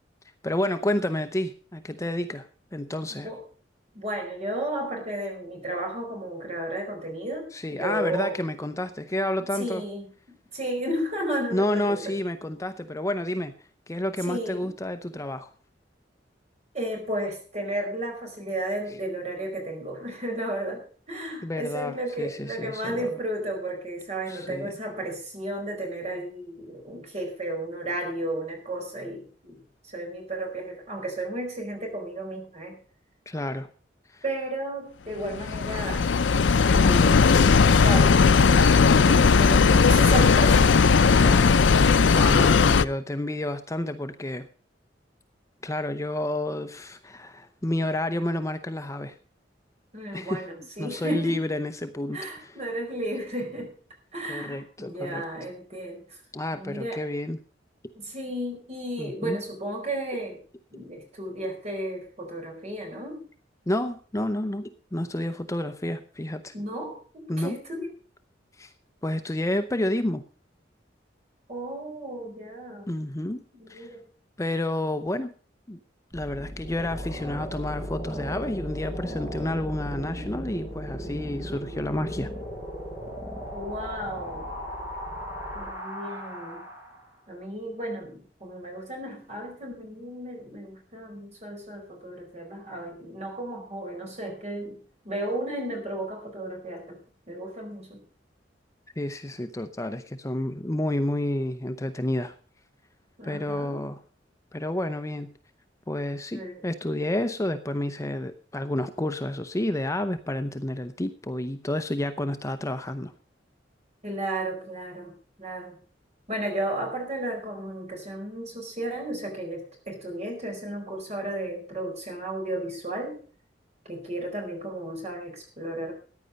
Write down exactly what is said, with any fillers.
Pero bueno, cuéntame de ti, ¿a qué te dedicas? Entonces, Bu- Bueno, yo aparte de mi trabajo como creadora de contenido, sí, ah, ¿verdad que yo me contaste? ¿Qué hablo tanto? sí, sí, no, no te No, no, sí, preocupes. me contaste, pero bueno, dime, ¿qué es lo que más te Sí, gusta de tu trabajo? eh, pues tener la facilidad del, del horario que tengo, la verdad. Eso es ¿Verdad? lo Sí, que, sí, lo sí, que eso más lo... disfruto porque, ¿sabes? No tengo Sí, esa presión de tener ahí un jefe o un horario, una cosa y, y soy mi propia jefa, aunque soy muy exigente conmigo misma, ¿eh? claro. Pero de igual manera, eh, ¿sabes? Eh, utilizo esa libertad. Ajá, yo te envidio bastante porque, claro, yo, uf, mi horario me lo marcan las aves. Mm, Bueno, No sí, soy libre en ese punto. no eres libre. Correcto, Ya, correcto. entiendo. Ah, pero qué Mira, bien. sí, y bueno, Ujú. supongo que estudiaste fotografía, ¿no? No, no, no, no. No estudié fotografía, fíjate. ¿No? ¿Qué No, estudias? pues estudié periodismo. Oh, ya. Ujú. Mira. Pero bueno, la verdad es que yo era aficionado a tomar fotos de aves y un día presenté un álbum a National y pues así surgió la magia. Wow. Bien. A mí, bueno, como me gustan las aves, también me, me gusta mucho eso de fotografiar las aves. No como hobby, no sé, es que veo una y me provoca fotografiarla. Me gusta mucho. Sí, sí, sí, total. Es que son muy, muy entretenidas. Ajá. Pero, pero bueno, bien. Pues sí, Sí. estudié eso, después me hice algunos cursos, eso sí, de aves para entender el tipo y todo eso ya cuando estaba trabajando. Claro, claro, claro. Bueno, yo aparte de la comunicación social, o sea que yo est- estudié, estoy haciendo un curso ahora de producción audiovisual, que quiero también como, ¿sabes?, explorar.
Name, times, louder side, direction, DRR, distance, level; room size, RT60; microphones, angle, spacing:
voice 1, 0.4-2.5 2.7-3.3 7.5-9.8 11.5-13.5 13.9-15.5 21.4-23.2 24.3-24.7 33.3-33.7 34.1-34.2 35.5-35.6 41.2-41.6 42.1-44.5 45.6-49.2 50.1-50.5 50.8-52.6 54.3-55.2 56.3-57.4 59.0-59.4 63.7-66.5 67.3-67.6 68.6-68.7 69.0-70.2 72.9-73.4 73.7-73.9 74.4-75.3 75.7-75.8 76.1-82.3 99.0-102.3 103.2-104.0 104.5-105.3 105.9-113.1, left 1 dB, 15° left, 9 dB, 0.7 m, -30 dB
voice 2, 3.9-8.4 9.4-10.1 10.5-12.1 14.3-14.7 16.7-20.8 21.1-32.7 34.2-36.0 36.7-37.4 37.8-40.7 42.3-42.8 49.9-51.4 52.1-53.7 54.1-56.0 56.5-57.0 57.9-60.4 60.7-63.2 66.5-67.9 71.5-72.9 73.5-74.0 83.5-84.6 85.5-86.6 87.3-94.8 95.0-97.0 97.3-98.0 103.2-103.8 106.3-106.6 114.0-115.1 115.4-115.7 116.3-123.2 123.8-125.9, right 1 dB, 40° right, 2 dB, 4.8 m, -33 dB
sound 1, 35.2-42.8, left 5 dB, 75° left, 0.5 m, -18 dB
sound 2, 76.1-87.1, equal, 10° right, 5.0 m, -36 dB
14.5 x 9.9 x 5.3 m, 0.40 s
head